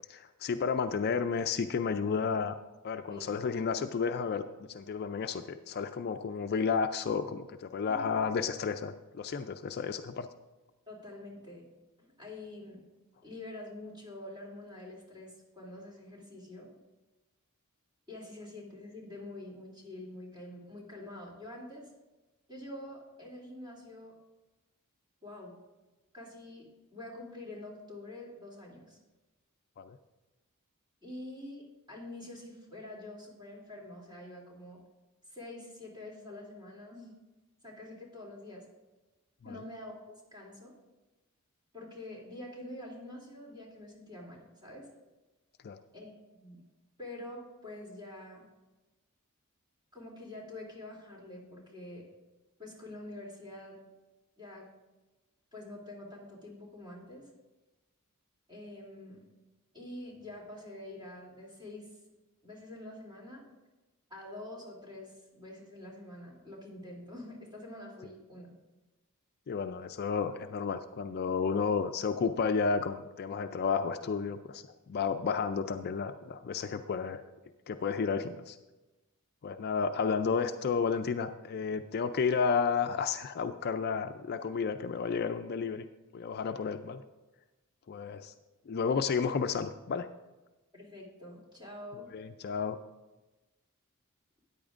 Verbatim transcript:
Sí, para mantenerme, sí que me ayuda. A ver, cuando sales del gimnasio, tú dejas de, ver, de sentir también eso, que sales como, como un relax o como que te relaja, desestresa. ¿Lo sientes? Esa, esa, esa parte. Totalmente. Ahí liberas mucho la hormona del estrés cuando haces ejercicio y así se siente, se siente muy, muy chill, muy, cal- muy calmado. Yo antes, yo llevo en el gimnasio, wow, casi voy a cumplir en octubre dos años. Vale. Y al inicio sí era yo súper enferma, o sea, iba como seis, siete veces a la semana, o sea, casi que todos los días. No me Vale. daba un descanso porque día que no iba al gimnasio, día que me sentía mal, ¿sabes? Claro. Eh, pero pues ya, como que ya tuve que bajarle porque pues con la universidad ya pues no tengo tanto tiempo como antes. Em, y ya pasé de ir a de seis veces en la semana a dos o tres veces en la semana, lo que intento. Esta semana fui Sí. una. Y bueno, eso es normal. Cuando uno se ocupa ya con temas de trabajo, estudio, pues va bajando también la- las veces que puede, que puedes ir al gimnasio. Pues nada, hablando de esto, Valentina, eh, tengo que ir a, a, a buscar la, la comida que me va a llegar un delivery. Voy a bajar a por él, ¿vale? Pues luego seguimos conversando, ¿vale? Perfecto. Muy Chao. bien, chao.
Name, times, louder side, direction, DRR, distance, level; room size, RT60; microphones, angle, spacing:
voice 1, 0.1-2.6 2.8-10.3 29.8-30.0 39.4-39.6 45.6-45.8 69.5-77.2 77.7-78.6 79.4-85.8 86.1-87.0 87.9-88.3 88.7-90.1 92.1-92.8, left 5 dB, 45° left, 9 dB, 0.4 m, -32 dB
voice 2, 7.9-8.2 10.9-11.6 12.0-12.8 13.2-16.7 18.1-21.9 22.5-24.1 25.2-25.5 26.1-29.0 31.0-34.8 35.3-37.1 37.6-38.6 39.4-39.9 40.3-40.7 41.7-44.9 45.9-46.6 47.0-48.5 49.9-52.0 52.6-53.8 54.4-54.7 55.5-57.3 58.5-59.2 59.7-61.9 62.4-63.4 64.1-68.5 90.7-92.1, left 1 dB, 20° right, -4 dB, 2.8 m, -46 dB
13.5 x 9.5 x 2.5 m, 1.1 s
head